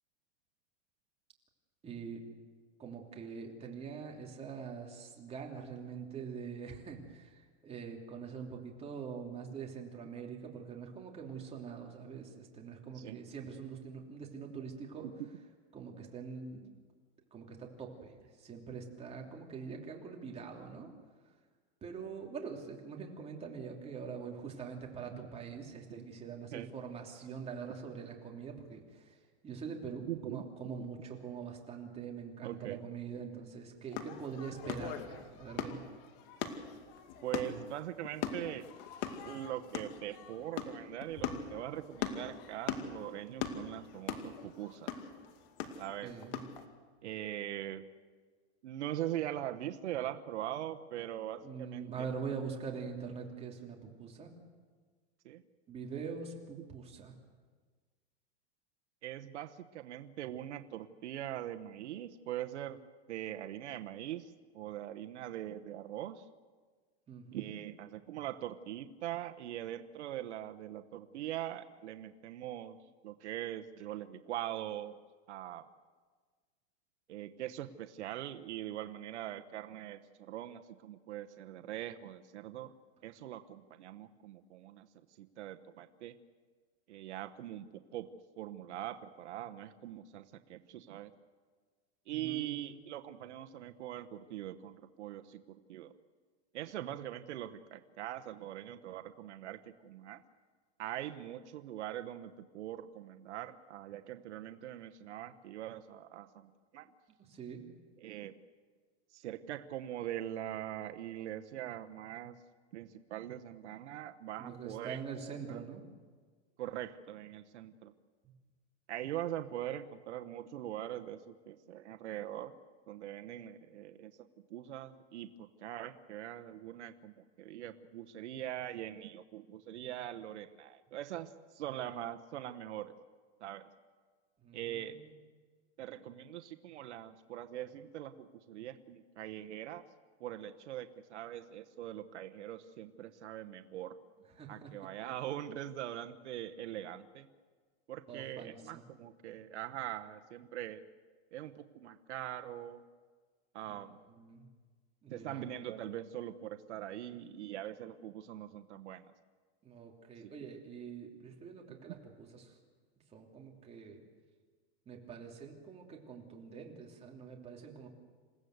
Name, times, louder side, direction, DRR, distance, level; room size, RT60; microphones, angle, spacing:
voice 1, 1.8-2.2 2.8-15.1 15.7-16.7 17.3-20.9 21.2-21.3 21.8-35.8 46.0-46.5 51.4-54.3 55.7-57.2 67.1-67.5 92.1-92.8 96.8-96.9 107.2-107.6 114.4-115.8 118.2-118.3 134.4-135.1 144.3-144.7 148.1-148.8 153.6-153.8 154.1-154.5 155.0-155.5 159.6-162.6 163.1-164.0 164.8-167.9, right 6 dB, 20° right, 0 dB, 3.1 m, -44 dB
voice 2, 30.1-30.8 32.4-32.8 37.2-38.7 39.2-44.9 45.8-46.1 47.0-47.9 48.6-52.1 55.2-55.4 56.6-56.7 59.0-62.8 63.1-66.2 67.3-72.8 73.0-75.0 75.3-75.7 77.1-82.7 83.0-84.9 85.2-86.1 86.9-88.1 88.4-91.1 92.1-95.4 95.7-95.9 96.5-100.2 100.8-106.9 108.0-108.3 109.1-112.4 112.7-115.0 115.5-115.6 116.6-117.9 118.9-122.5 122.9-124.1 124.5-132.9 133.4-133.7 134.5-135.0 135.8-139.8 140.2-144.0 144.5-147.3 147.9-150.8 151.3-152.8 153.5-154.0 155.1-159.1 160.2-160.3, right 12 dB, 80° right, 8 dB, 1.2 m, -42 dB
sound 1, 33.9-46.6, left 8 dB, 50° left, 2.4 m, -41 dB
28.0 x 16.5 x 8.0 m, 1.5 s
supercardioid pair, 150°, 34 cm